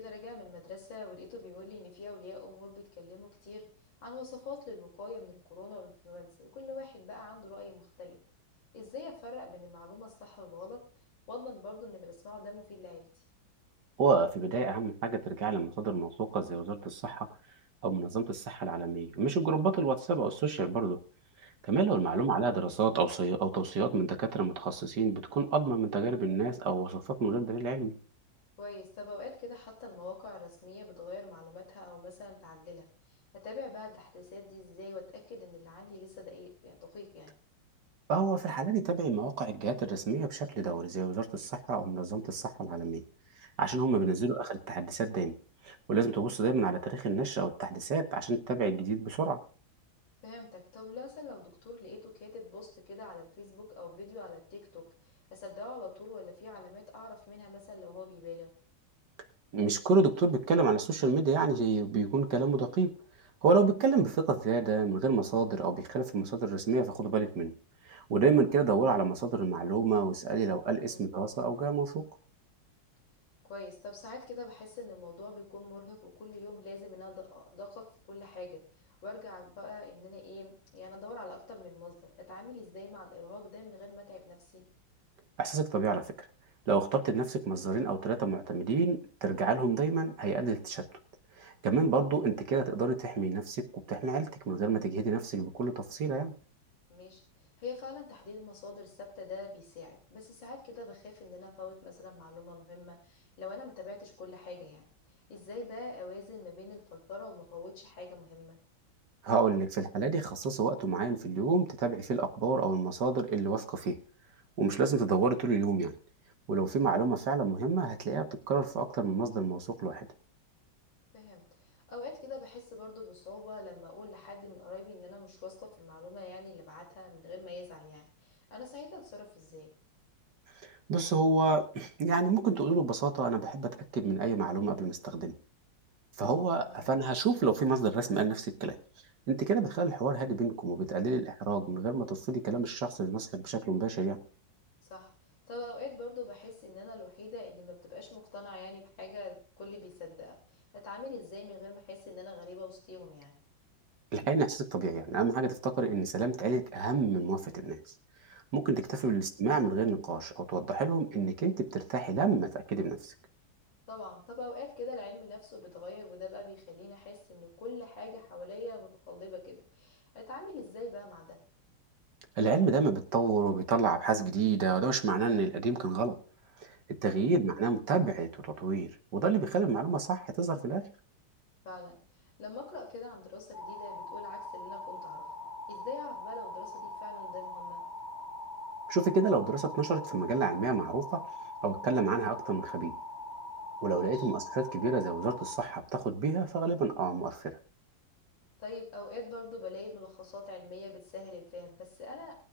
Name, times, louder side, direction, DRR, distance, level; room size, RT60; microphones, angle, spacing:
voice 1, 0.0-3.6 4.0-8.2 8.7-10.8 11.3-13.2 22.0-22.3 28.6-37.3 43.9-44.2 50.2-58.5 70.8-71.1 73.4-84.7 96.9-104.8 105.3-108.6 121.1-129.7 136.6-136.9 144.9-145.1 145.5-153.4 158.9-159.0 163.9-171.4 177.1-177.4 181.6-185.3 185.7-187.8 193.9-194.3 198.6-202.3, left 3 dB, 60° left, -2 dB, 3.6 m, -45 dB
voice 2, 14.0-17.3 17.8-21.0 21.7-28.0 38.1-43.0 43.6-45.3 45.6-49.4 59.5-62.9 63.4-67.5 67.9-72.0 85.4-86.3 86.7-90.8 91.4-96.3 109.2-114.0 114.6-115.9 116.5-120.1 130.6-135.3 136.2-138.8 139.3-144.2 154.1-157.8 158.3-163.1 172.4-176.2 176.6-176.7 177.0-180.9 188.9-191.2 191.6-193.0 193.8-197.6, right 4 dB, 55° right, 5 dB, 1.8 m, -29 dB
sound 1, 183.5-195.6, left 2 dB, 45° left, 2.7 m, -42 dB
21.0 x 9.1 x 2.5 m, 0.38 s
omnidirectional pair, 2.3 m